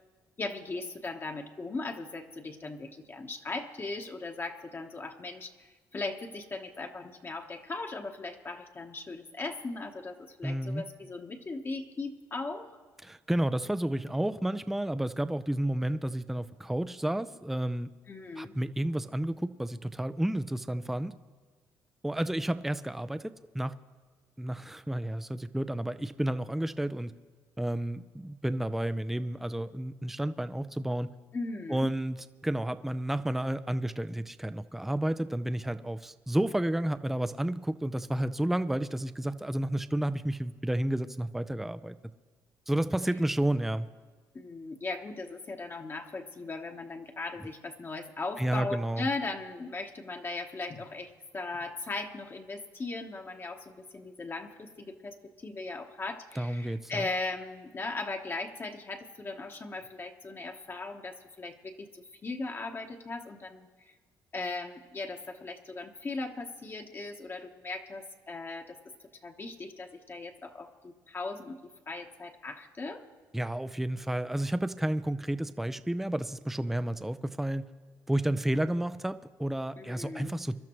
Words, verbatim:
Ja, wie gehst du dann damit um? Also setzt du dich dann wirklich an 'n Schreibtisch oder sagst du dann so: „Ach Mensch, vielleicht sitze ich dann jetzt einfach nicht mehr auf der Couch, aber vielleicht mache ich dann 'n schönes Essen.“ Also, dass es vielleicht so Mhm. was wie so 'n Mittelweg gibt auch? Genau, das versuche ich auch manchmal, aber es gab auch diesen Moment, dass ich dann auf der Couch saß, ähm, habe Mhm. mir irgendwas angeguckt, was ich total uninteressant fand. Oh, also ich habe erst gearbeitet, nach nach na ja, das hört sich blöd an, aber ich bin halt noch angestellt und, ähm, bin dabei, mir neben also 'n 'n Standbein aufzubauen. Mhm. Und genau, habe man nach meiner A Angestellten-Tätigkeit noch gearbeitet. Dann bin ich halt aufs Sofa gegangen, habe mir da was angeguckt und das war halt so langweilig, dass ich gesagt also nach 'ner Stunde habe ich mich wieder hingesetzt und habe weitergearbeitet. So, das passiert mir schon, ja. Hm, ja gut, das ist ja dann auch nachvollziehbar, wenn man dann grade sich was Neues Ja, aufbaut, genau. ne? Dann möchte man da ja vielleicht auch extra Zeit noch investieren, weil man ja auch so 'n bisschen diese langfristige Perspektive ja auch hat. Darum geht's, ja. Ähm, ne, aber gleichzeitig hattest du dann auch schon mal vielleicht so 'ne Erfahrung, dass du vielleicht wirklich zu viel gearbeitet hast und dann, ähm ja, dass da vielleicht sogar 'n Fehler passiert ist oder du gemerkt hast, äh, das ist total wichtig, dass ich da jetzt auch auf die Pausen und die freie Zeit achte? Ja, auf jeden Fall. Also, ich habe jetzt kein konkretes Beispiel mehr, aber das ist mir schon mehrmals aufgefallen, wo ich dann Fehler gemacht habe oder ja, so einfach Mhm. so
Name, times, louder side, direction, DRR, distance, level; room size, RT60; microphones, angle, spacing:
voice 1, 0.4-12.7 18.1-18.5 31.3-31.9 44.3-55.2 55.4-63.9 64.3-68.8 69.2-73.0 79.8-80.3, left 3 dB, 30° left, 3 dB, 1.1 m, -38 dB
voice 2, 10.4-10.8 13.0-17.9 18.4-21.1 22.0-23.7 24.4-27.1 27.6-31.1 31.7-32.2 32.4-42.0 42.7-43.9 48.4-49.0 56.4-57.0 73.3-77.6 78.1-80.5, right 1 dB, 5° right, 12 dB, 0.4 m, -31 dB
24.5 x 12.0 x 3.1 m, 1.5 s
cardioid pair, 90°, 7 cm